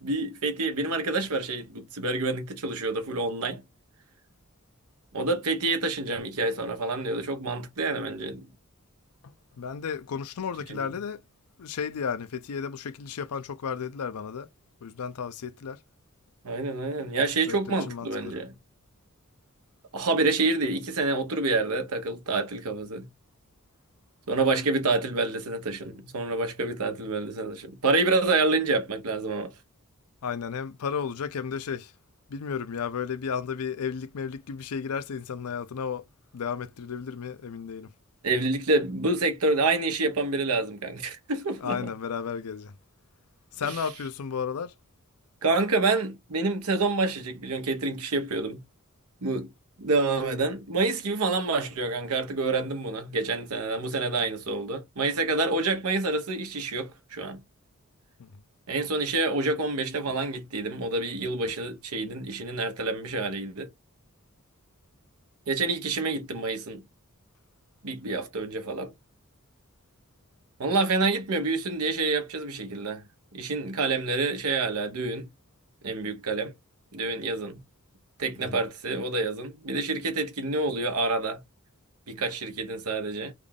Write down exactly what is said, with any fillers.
Bir Fethi benim arkadaş var şey bu siber güvenlikte çalışıyor da full online. O da Fethiye'ye taşınacağım iki ay sonra falan diyordu. Çok mantıklı yani bence. Ben de konuştum oradakilerle de şeydi yani Fethiye'de bu şekilde iş yapan çok var dediler bana da. O yüzden tavsiye ettiler. Aynen aynen. Ya şey çok Çocuklar için mantıklı mantıklı. bence. Habire şehir değil. iki sene otur bir yerde takıl tatil kafası. Sonra başka bir tatil beldesine taşın. Sonra başka bir tatil beldesine taşın. Parayı biraz ayarlayınca yapmak lazım ama. Aynen hem para olacak hem de şey bilmiyorum ya böyle bir anda bir evlilik mevlilik gibi bir şey girerse insanın hayatına o devam ettirilebilir mi emin değilim. Evlilikle bu sektörde aynı işi yapan biri lazım kanka. Aynen beraber gezeceksin. Sen ne yapıyorsun bu aralar? Kanka ben benim sezon başlayacak biliyorsun catering işi yapıyordum. Bu devam eden. Mayıs gibi falan başlıyor kanka artık öğrendim bunu. Geçen seneden bu sene de aynısı oldu. Mayıs'a kadar Ocak-Mayıs arası iş işi yok şu an. En son işe Ocak on beşte falan gittiydim. O da bir yılbaşı şeyinin işinin ertelenmiş haliydi. Geçen ilk işime gittim Mayıs'ın bir, bir hafta önce falan. Vallahi fena gitmiyor. Büyüsün diye şey yapacağız bir şekilde. İşin kalemleri şey hala düğün. En büyük kalem. Düğün yazın. Tekne partisi o da yazın. Bir de şirket etkinliği oluyor arada. Birkaç şirketin sadece.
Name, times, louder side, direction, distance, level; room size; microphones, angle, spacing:
voice 1, 0.0-3.6 5.1-8.5 10.7-10.9 16.4-18.6 19.9-23.1 24.3-29.5 38.2-41.9 43.6-43.7 45.4-48.6 49.2-49.5 49.8-57.4 58.7-63.7 65.5-66.8 67.8-68.9 70.6-73.0 73.3-75.3 75.8-76.5 76.9-77.6 78.2-81.4 82.1-83.3, right 3 dB, 90° right, 0.9 m, -28 dB
voice 2, 9.6-11.2 11.6-14.5 14.8-15.8 17.5-18.1 30.2-31.9 32.3-36.0 36.3-37.9 41.6-42.8 43.5-44.7 58.2-58.4, left 6 dB, 90° left, 0.5 m, -33 dB
3.4 x 2.4 x 3.6 m
head